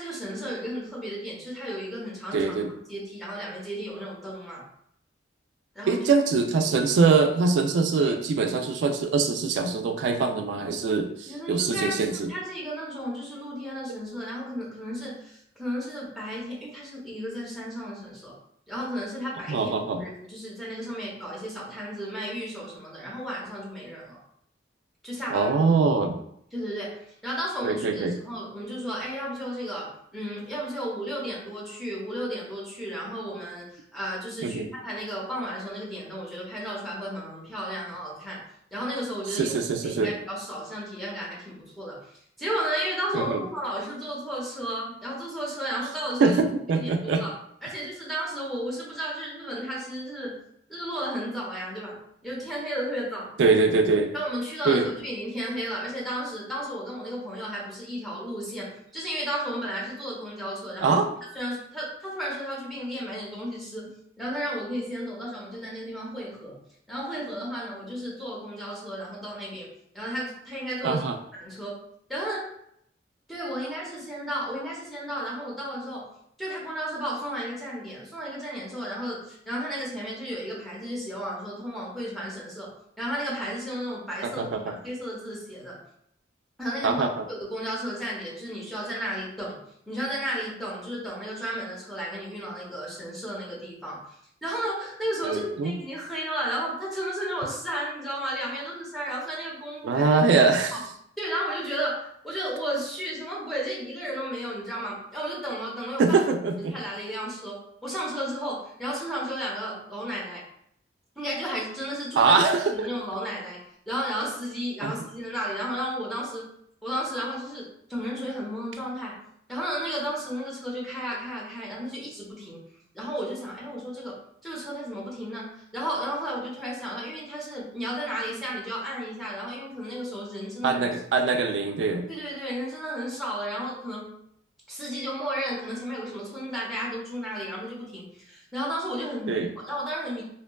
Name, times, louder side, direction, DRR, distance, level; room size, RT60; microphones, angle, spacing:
voice 1, 0.0-2.6 2.9-4.6 5.7-6.1 8.0-8.1 11.3-18.4 18.7-24.2 25.0-25.6 26.5-38.4 38.7-46.4 46.7-47.3 47.6-50.4 50.7-52.0 52.2-53.3 54.1-61.0 61.3-63.9 64.2-66.6 66.9-71.1 71.4-71.8 72.1-72.5 73.3-76.1 76.4-82.7 83.0-84.4 84.8-85.8 86.6-89.6 89.9-100.0 100.7-100.8 101.2-106.2 106.6-110.4 111.2-112.4 112.7-116.5 116.8-119.2 119.5-122.6 122.9-130.8 131.2-131.3 132.1-134.1 134.7-140.2, equal, ahead, -6 dB, 0.8 m, -33 dB
voice 2, 2.3-2.7 5.9-12.3 19.5-20.0 25.3-26.2 27.6-28.2 34.4-34.7 39.4-40.1 43.1-43.4 46.2-47.2 53.4-54.1 54.7-54.9 60.8-61.1 70.8-71.2 84.2-84.8 86.8-87.1 95.2-95.7 99.8-100.7 106.0-106.7 112.2-112.9 114.8-114.9 130.6-132.1 139.3-139.5, right 4 dB, 85° right, 5 dB, 0.3 m, -23 dB
2.8 x 2.2 x 2.2 m, 0.70 s
head